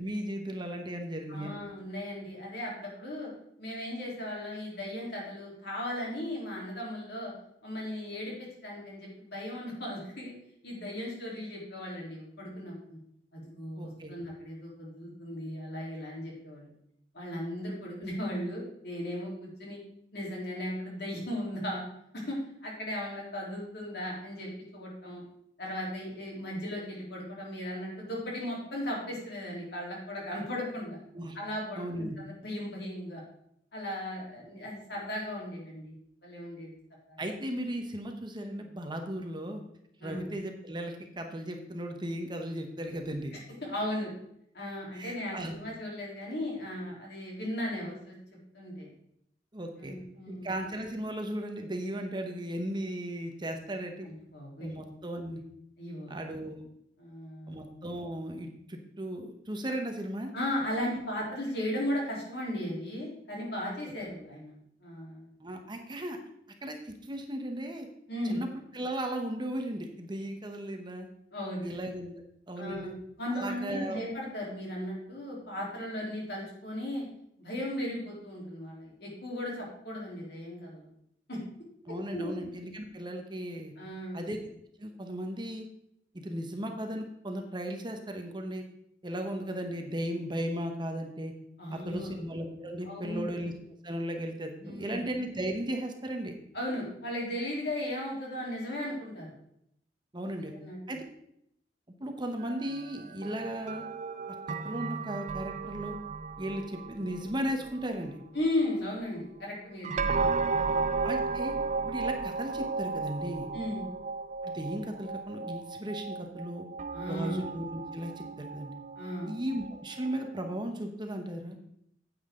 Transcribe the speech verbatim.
మీ జీవితంలో అలాంటియేమైనా ఆ! జరిగినాయా? ఉన్నాయండి. అదే అప్పుడప్పుడు మేమేం చేసేవాళ్ళం, ఈ దయ్యం కథలు కావాలని మా అన్నదమ్ముల్లో మమ్మల్ని ఏడిపించడానికని చెప్పి భయం ఉన్న వాళ్ళకి ఈ దయ్యం స్టోరీలు చెప్పేవాళ్ళండి పడుకున్నప్పుడు. అదిగో ఓకే. వస్తుంది అక్కడేదో కదులుతుంది అలా ఇలా అని చెప్పేవాళ్ళు. వాళ్ళందరూ పడుకునేవాళ్ళు. నేనేమో కూర్చొని నిజంగానే అక్కడ దయ్యం ఉందా? అక్కడేమన్నా కదులుతుందా? అని చెప్పి చూడటం. తర్వాత ఈ మధ్యలోకెళ్ళి పడుకోవడం. మీరన్నట్టు దుప్పటి మొత్తం కప్పేసుకునేదాన్ని కళ్ళకి కూడా కనపడకుండా. ఓహ్! అలా అవునండి. పడుకుంటాను భయం భయంగా. అలా అది సరదాగా ఉండేదండి. భలే ఉండేది సరదాగా. అయితే మీరు ఈ సినిమా చూసారంటే 'బలాదూర్‌లో' ఆ! రవితేజ పిల్లలకి కథలు చెప్తున్నప్పుడు దెయ్యం కథలు చెప్తారు కదండీ! అవును. ఆ! అంటే నేను ఆ అది సినిమా చూడలేదు గానీ ఆహ్, అది విన్నాను ఎవరితో చెప్తుంటే. ఓకే. హ్మ్. ఈ హ్మ్. 'కాంచన' సినిమాలో చూడండి దెయ్యం అంటే ఆడికి ఎన్ని చేస్తాడండి. అయ్య బాబోయ్! మొత్తం అన్ని అయ్య ఆడు బాబోయ్! ఆ! మొత్తం ఈ చుట్టూ చూసారండి ఆ సినిమా? ఆ! అలాంటి పాత్రలు చేయడం గూడా కష్టమండి అవి. కానీ బా చేశారు ఆయన. ఆ! ఆ! అక్క అక్కడ సిట్యుయేషన్ ఏంటంటే, హ్మ్. చిన్నప్పుడు పిల్లలు అలా ఉండేవారండి. దెయ్యం కథలు విన్నా, అవును. ఇలాగిన్నా ఆ! అవునండి. అలాగా కొంతమంది భయపడతారు మీరన్నట్టు పాత్రలన్నీ తలుచుకొని భయం పెరిగిపోతూ ఉంటుంది వాళ్ళకి. ఎక్కువ గూడా చెప్పకూడదండి దెయ్యం కథలు. అవునండి. అవునండి. ఎందుకంటే పిల్లలకి ఆ! అదే గుర్తొచ్చింది. కొంతమంది ఇది నిజమా కాదని కొందరు ట్రైల్స్ చేస్తారు. ఇంకోండి ఇలాగ ఉంది కదండీ! దెయ్యం భయమా కాదంటే, ఆ! 'అతడు' సినిమాలో చూడండి అవును. పిల్లోడు ఎళ్లి శ్మశానంలోకెళ్లి తెత్తడం. హ్మ్. ఇలాంటియన్నీ ధైర్యం చేసేస్తారండి. అవును. వాళ్ళకి తెలీదుగా ఏమవుతదో అని నిజమే అనుకుంటారు. అవునండి. మీరన్నట్టు. అయితే ఇప్పుడు కొంతమంది ఇలాగా ఆ కథలో ఉన్న క క్యారెక్టర్‌లు ఈళ్ళు చెప్పింది నిజమనేసుకుంటారండి. హ్మ్. అవునండి. కరెక్ట్ మీరు చెప్పింది. అయితే ఇప్పుడు ఇలా కథలు చెప్తారు కదండీ! హ్మ్. ఇప్పుడు దెయ్యం కథలు కాకుండా ఇన్స్పిరేషన్ కథలు, ఆ! రాజుల గురించి ఇలా చెప్తారు కదండీ! ఆ! ఈ మనుషుల మీద ప్రభావం చూపుతదంటారా?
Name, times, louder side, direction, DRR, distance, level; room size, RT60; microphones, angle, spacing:
voice 1, 0.0-1.5 13.8-14.1 31.1-31.4 31.8-32.2 37.2-39.6 40.0-43.4 44.9-45.5 49.5-49.9 50.4-54.1 54.6-55.4 56.1-56.6 57.5-60.3 63.8-63.9 65.4-66.2 66.6-67.9 68.2-68.5 68.7-71.1 71.6-72.9 73.3-74.0 81.8-83.7 84.1-84.4 84.8-85.7 86.1-88.6 89.0-91.3 91.7-93.5 93.8-96.4 100.1-100.5 100.9-101.0 102.0-103.9 104.3-104.4 104.6-106.0 106.4-108.2 111.0-111.6 111.8-113.5 114.4-116.7 117.1-118.7 119.3-121.6, right 1 dB, 25° right, 4 dB, 1.0 m, -36 dB
voice 2, 1.3-3.3 3.6-7.3 7.6-10.3 10.6-13.0 13.3-16.7 17.1-19.8 20.1-21.8 22.1-25.2 25.6-31.0 31.4-33.2 33.7-35.9 36.2-36.7 37.1-37.2 40.0-40.2 43.6-44.1 44.5-48.1 48.5-48.9 49.8-50.5 54.1-54.8 55.8-56.2 57.0-57.5 60.3-64.5 64.8-65.3 68.1-68.4 71.3-71.7 72.6-77.0 77.4-80.9 81.3-81.4 82.1-82.4 83.8-84.3 91.6-92.1 92.8-93.4 94.6-95.0 96.5-99.4 100.3-101.0 108.3-110.9 113.5-113.9 116.9-117.4 119.0-119.3, left 1 dB, 65° left, -3 dB, 3.6 m, -36 dB
sound 1, 102.4-108.0 109.8-120.6, right 4 dB, 40° right, 0.4 m, -35 dB
9.5 x 8.6 x 3.8 m, 0.74 s
head